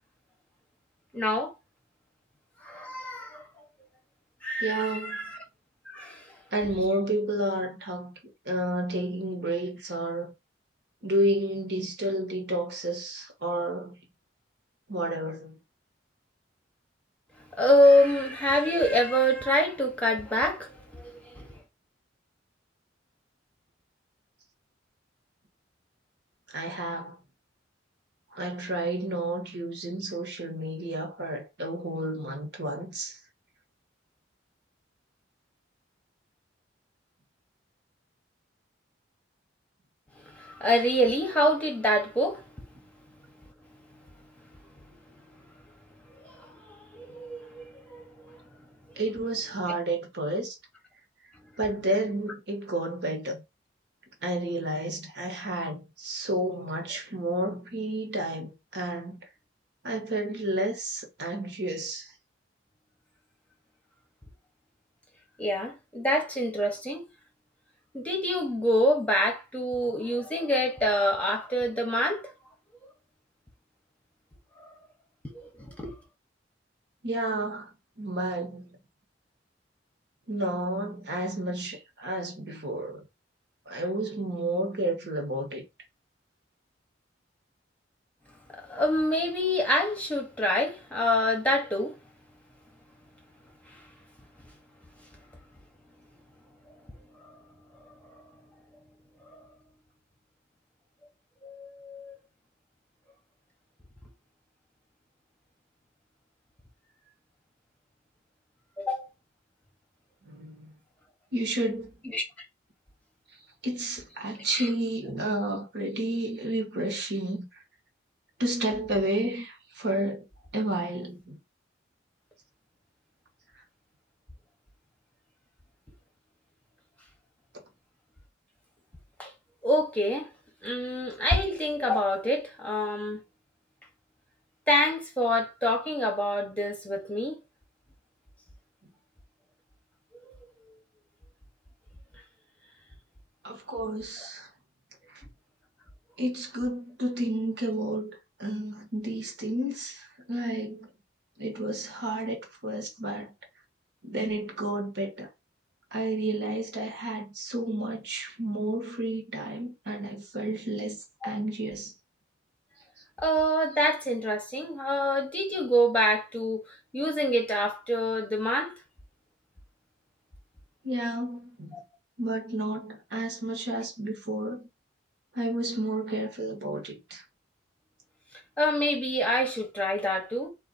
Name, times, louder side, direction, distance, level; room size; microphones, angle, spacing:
voice 1, 1.1-1.5 2.6-3.4 4.4-5.4 5.9-6.3 17.6-21.5 40.3-42.4 45.0-45.3 46.2-48.4 65.4-67.1 67.9-72.3 75.2-75.9 88.6-92.0 97.2-97.3 101.4-102.1 108.8-109.1 112.1-112.2 114.5-114.7 129.2-129.3 129.6-130.3 130.6-133.2 134.7-137.4 161.2-161.4 163.2-166.6 166.9-168.8 178.6-180.5, equal, 5° left, 1.0 m, -26 dB
voice 2, 4.6-5.2 6.5-8.1 8.4-10.3 11.0-14.0 14.9-15.6 26.5-27.2 28.3-33.2 49.0-50.6 51.6-53.4 54.2-59.3 59.8-62.1 77.0-77.7 78.0-78.8 80.3-83.0 83.7-85.6 110.2-110.7 111.3-112.0 113.6-117.6 118.4-120.3 120.5-121.4 143.4-144.5 145.1-145.2 146.2-150.9 151.4-153.3 154.0-155.3 155.9-161.9 170.8-171.8 172.2-174.7 175.3-177.2, right 1 dB, 60° right, 1.4 m, -31 dB
4.0 x 2.5 x 4.0 m
head